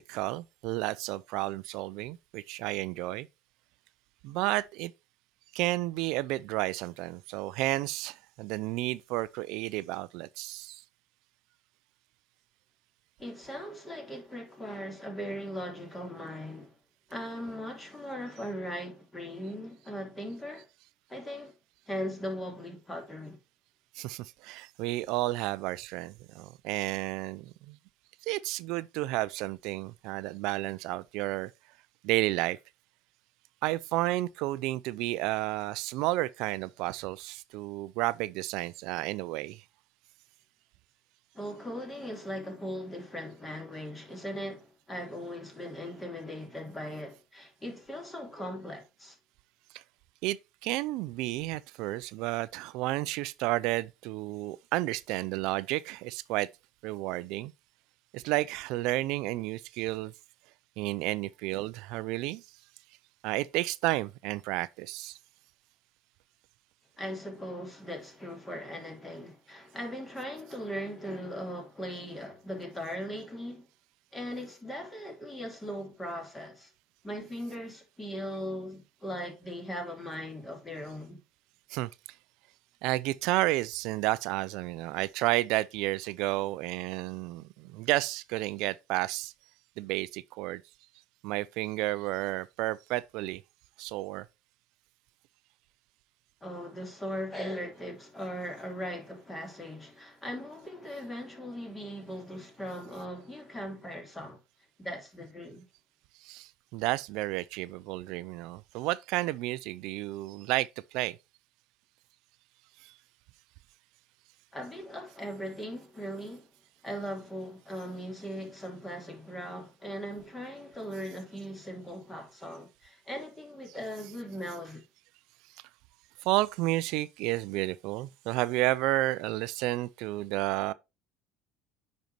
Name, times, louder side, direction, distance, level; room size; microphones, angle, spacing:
voice 1, 0.1-3.3 4.2-4.9 5.5-10.8 23.9-27.8 28.2-31.5 32.0-32.6 33.6-39.6 49.7-49.8 50.2-56.5 56.8-57.5 58.1-60.1 60.8-62.4 63.2-65.2 81.7-81.9 82.8-89.3 89.8-90.6 91.2-93.4 93.8-94.3 106.2-111.2 112.8-112.9 126.2-130.7, right 18 dB, 70° right, 0.3 m, -31 dB
voice 2, 13.2-16.8 17.1-20.7 21.1-21.5 21.9-23.4 41.3-49.2 67.0-73.7 74.1-76.7 77.0-81.2 96.4-104.4 104.8-105.7 114.5-116.5 116.8-124.8, equal, 15° left, 3.2 m, -39 dB
9.2 x 5.3 x 2.9 m
supercardioid pair, 95°, 0 cm